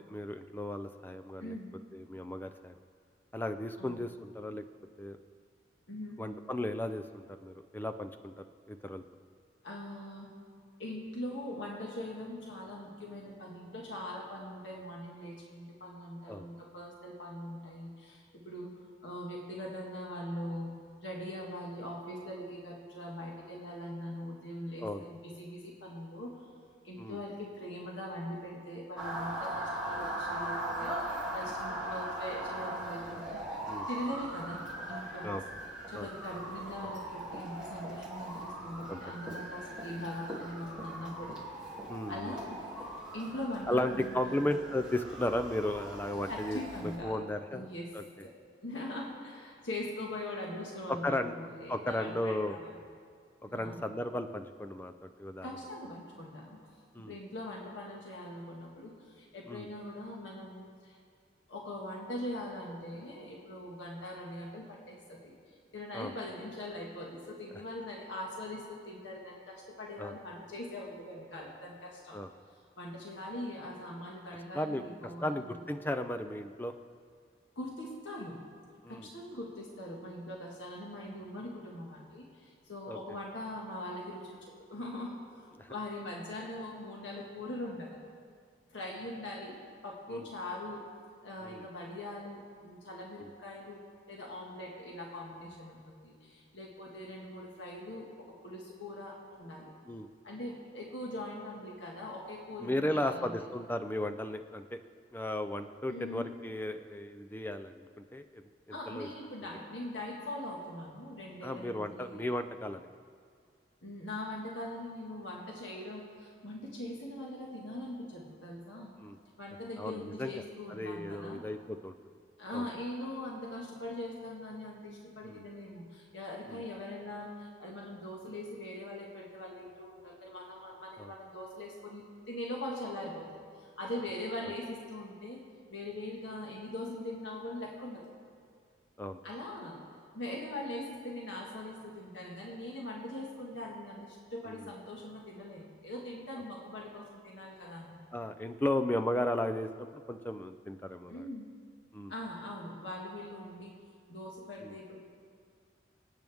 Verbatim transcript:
మీరు ఇంట్లో వాళ్ళ సహాయం గాని, హ్మ్. లేకపోతే మీ అమ్మగారి సహాయం అలాగ తీసుకొని అవును. చేస్తుంటారా? లేకపోతే హుహు. వంట పనులు ఎలా జేస్తుంటారు మీరు? ఎలా పంచుకుంటారు ఇతరులతో? ఆహ్, ఇంట్లో వంట చేయడం చాలా ముఖ్యమైన పని. ఇంట్లో చాలా పనులుంటాయి. మార్నింగ్ లేచి ఇంటి పనులంటారు. అవును. ఇంకా పర్సనల్ పనులుంటాయి. ఇప్పుడు ఆహ్, వ్యక్తిగతంగా వాళ్ళు రెడీ అవ్వాలి. ఆఫీస్‌లకి గట్రా బయటికెళ్ళాలన్నాను ఉదయం లేస్తే అవును. బిజీ బిజీ పనుల్లో ఇంట్లో హ్మ్. వాళ్ళకి ప్రేమగా వండి పెడితే వాళ్ళు ఎంత కష్టపడొచ్చి లేకపోతే రెస్టారెంట్‌లో చే చేయడం లేకుండా హ్మ్. తినడమే కదా ఇంట్లో. అవును. అవును. చక్కగా కడుపు నిండా వాళ్ళకి పెడితే ఎంత సంతోషంగా అనిపిస్తుంది. సంతోషం. అంతకంటే అసలేం భగవంతుడు ఇవ్వనన్నా కూడా. హ్మ్. అలా హ్మ్. ఇంట్లో వంట అలాంటి వండడం కాంప్లిమెంట్స్ తీసుకున్నారా మీరు? అలాగ వంట జేసి ఖచ్చితంగా. మెక్కువ వండారా? యెస్. ఓకే. చేసుకోబోయేవాడు అదృష్టం ఒక రన్ అంటారు. ఒక ఎంత రెండు వండైనా ఒక రెండు అవును. సందర్భాలు పంచుకోండి మాతోటి ఉదాహరణలు. ఖచ్చితంగా పంచుకుంటాను. ఇప్పుడు హ్మ్. ఇంట్లో వంట పనులు చేయాలనుకున్నప్పుడు హ్మ్. ఎప్పుడైనా గూడా మనం ఒక వంట చేయాలంటే ఇప్పుడు గంట, రెండు గంటలు పట్టేస్తది. తినడానికి అవును. పది నిమిషాల్లో అయిపోద్ది. సో, తినే వాళ్ళు దాన్ని ఆస్వాదిస్తూ తింటారు కానీ, కష్టపడే అవును. వాళ్ళు పని చేసేవాళ్ళు వెనకాల. దాని కష్టం. అవును. వంట చేయాలి, ఆ సామాన్లు కడగాలి, కష్టాన్ని కష్టాన్ని కడుక్కోవాలి. గుర్తించారా మరి మీ ఇంట్లో? గుర్తిస్తారు. హ్మ్. ఖచ్చితంగా గుర్తిస్తారు మా ఇంట్లో కష్టాలని. మాది ఉమ్మడి కుటుంబం అండి. సో, ఒక ఓకే. వంట మా వాళ్ళకి రుచించదు. మరి మధ్యాహ్నం ఒక మూడు, నాలుగు కూరలుండాలి. ఫ్రై ఉండాలి. పప్పు, హ్మ్. చారు ఆహ్, హ్మ్. ఇంకా వడియాలు, హ్మ్, హ్మ్. చల్లమిరపకాయలు లేదా ఆమ్లెట్ ఇలా కాంబినేషన్ ఉంటుంది. లేకపోతే రెండు, మూడు ఫ్రైలు, ఒక పులుసు కూర ఉండాలి. హ్మ్. అంటే ఎక్కువ జాయింట్ ఫ్యామిలీ కదా! ఒకే కూరని మీరెలా ఆహ్, ఆస్వాదిస్తుంటారు మీ వంటల్ని? అంటే ఆహ్, ఒకటి పది హ్మ్. వరకి ఇది జేయాలనుకుంటే ఎన్ ఆ! ఎంతలో నేనిప్పుడు డై ఇస్తుంటారు? నేను డైట్ ఫాలో అవుతున్నాను. రెండు, ఆ! మీరు వంట ఎనిమిది మీ వంటకాలని. హ్మ్. నా వంటకాలని నేను వంట చేయడం వంట చేసిన వాళ్ళగా తినాలనిపించదు తెలుసా? హ్మ్. వంట అవును. దగ్గరుండి నిజంగా. చేస్తూ అది ఉంటాం ఏదో కదా! ఇదయిపోతూ ఉంటుంది. ఆ! అవును. ఏదో అంత కష్టపడి చేస్తాం గానీ, అంత ఇష్టపడి హ్మ్. తినలేము. య ఇంకా హ్మ్. ఎవరైనా అది మనం దోసలేసి వేరే వాళ్ళకి పెడితే వాళ్ళు తింటూ ఉంటారు. కానీ మనం మన అవును. మనం దోసలేసుకొని తినేలోపు అవి చల్లారిపోతాయి. అదే వేరే అవును. వాళ్ళేసి ఇస్తూ ఉంటే వేడి వేడిగా ఎన్ని దోసలు తింటున్నామో కూడా లెక్కుండదు. అవును. అలా వేరే వాళ్ళేసిస్తే నేను ఆస్వాదిస్తూ తింటాను గానీ, నేను వంట చేసుకుంటే అది నేనంత ఇష్టపడి హ్మ్. సంతోషంగా తినలేను. ఏదో తింటాను అవును. మొక్కుబడి కోసం తినాలి కదా అని. ఆ! ఇంట్లో మీ అమ్మగారు అలాగ జేసినప్పుడు కొంచెం తింటారేమో అలాగ. హ్మ్. హ్మ్. ఆ! అవును. వాళ్ళు వీళ్ళు ఉండి దోస పెడితే హ్మ్. ఇప్పుడు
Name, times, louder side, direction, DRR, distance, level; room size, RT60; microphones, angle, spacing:
voice 1, 0.1-1.6 1.9-2.8 3.3-4.6 5.0-5.2 6.2-8.3 8.7-9.0 16.3-16.5 24.8-25.0 27.0-27.2 33.7-33.9 35.2-35.4 35.9-36.1 38.9-39.0 41.9-42.3 43.7-47.7 47.9-48.0 51.0-51.3 51.7-52.6 53.5-55.5 56.9-57.1 59.5-59.7 65.9-66.1 70.0-70.1 72.1-72.3 74.5-74.8 75.2-76.7 78.8-79.1 82.9-83.0 85.6-85.7 90.1-90.3 91.4-91.6 99.9-100.1 102.6-104.8 105.1-108.4 108.9-109.1 111.4-112.9 119.0-119.2 119.8-120.4 120.7-122.0 122.5-122.7 125.2-125.4 126.5-126.6 131.0-131.1 139.0-139.2 144.5-144.6 148.1-151.3 151.9-152.1 154.6-154.7, left 1 dB, 10° left, 8 dB, 0.5 m, -35 dB
voice 2, 1.4-1.8 3.8-4.0 5.9-6.2 9.6-10.3 10.8-18.7 19.0-20.7 21.0-26.4 26.8-33.4 33.9-34.6 34.9-35.3 35.9-41.4 42.1-42.6 43.1-44.6 46.3-47.2 47.5-47.9 48.2-48.3 48.6-52.8 53.5-53.8 55.4-56.6 57.1-61.0 61.5-72.2 72.8-75.6 77.6-78.4 78.9-88.0 88.7-89.6 89.8-90.8 91.2-93.8 94.1-99.7 100.2-103.3 105.9-106.3 108.7-112.2 113.8-118.9 119.4-121.4 122.4-135.4 135.7-138.0 139.2-148.0 151.1-151.5 152.1-153.7 154.1-155.0, left 1 dB, 90° left, -3 dB, 1.8 m, -42 dB
Motor vehicle (road) / Siren, 29.0-47.0, right 1 dB, 5° right, 2.5 m, -40 dB
26.0 x 9.1 x 3.5 m, 2.1 s
head